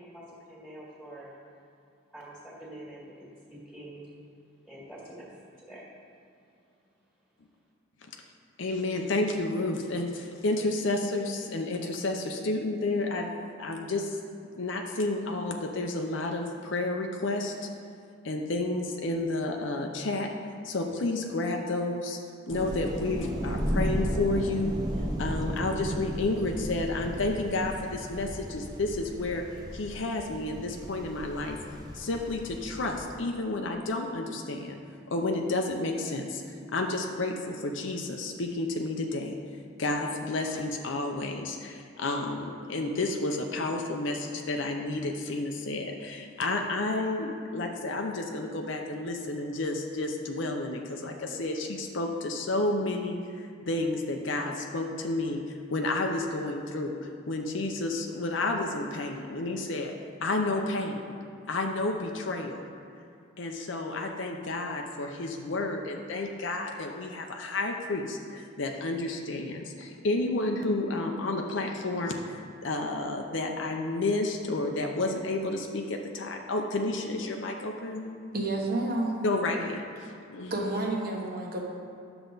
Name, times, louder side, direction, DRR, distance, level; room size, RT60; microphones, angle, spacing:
voice 1, 0.1-1.3 2.1-4.1 4.7-5.3 5.6-5.8, right 1 dB, ahead, -6 dB, 1.9 m, -46 dB
voice 2, 8.6-14.2 14.6-17.5 18.2-20.3 20.6-22.2 22.5-24.7 25.2-29.4 29.7-31.6 31.9-34.8 35.1-36.4 36.7-39.3 39.8-59.9 60.2-61.2 61.5-62.6 63.4-72.2 72.6-78.3 79.2-80.5, left 2 dB, 70° left, 2 dB, 0.6 m, -31 dB
sound 1, 22.5-33.0, equal, 20° right, 0.7 m, -34 dB
voice 3, 78.3-79.1 80.5-81.6, right 2 dB, 45° right, -1 dB, 1.2 m, -30 dB
10.0 x 6.9 x 3.9 m, 2.5 s
head